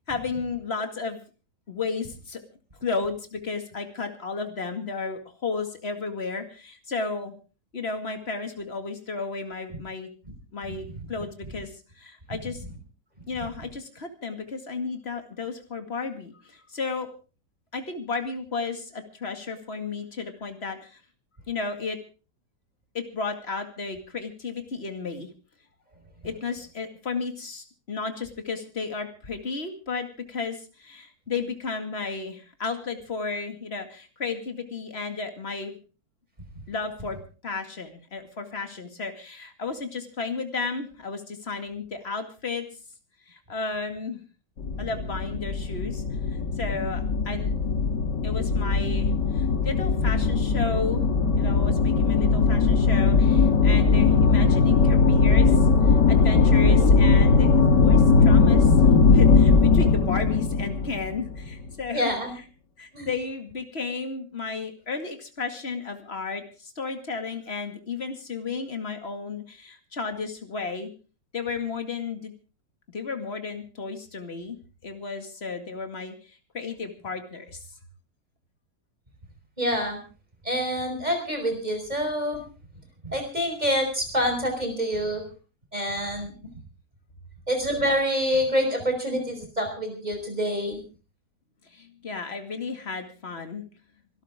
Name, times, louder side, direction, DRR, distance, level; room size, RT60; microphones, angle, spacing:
voice 1, 0.1-1.2 1.7-2.4 2.8-7.3 7.7-10.1 10.5-11.7 12.0-12.6 13.3-17.1 17.7-21.0 21.5-22.0 22.9-25.3 26.2-35.8 36.7-37.2 37.4-42.7 43.3-44.2 44.8-46.0 46.6-47.6 48.2-51.0 51.3-55.5 55.9-57.5 57.8-58.7 59.0-62.4 62.8-70.9 71.3-72.3 72.9-74.6 74.8-77.6 91.7-93.6, left 4 dB, 35° left, 6 dB, 2.4 m, -33 dB
sound 1, 44.6-61.6, left 4 dB, 70° left, 2.5 m, -19 dB
voice 2, 61.9-62.4 62.9-63.1 79.6-80.0 80.5-82.4 83.0-85.2 85.7-86.3 87.5-90.8, equal, 20° right, 5 dB, 5.1 m, -26 dB
25.5 x 13.0 x 3.7 m, 0.35 s
omnidirectional pair, 1.9 m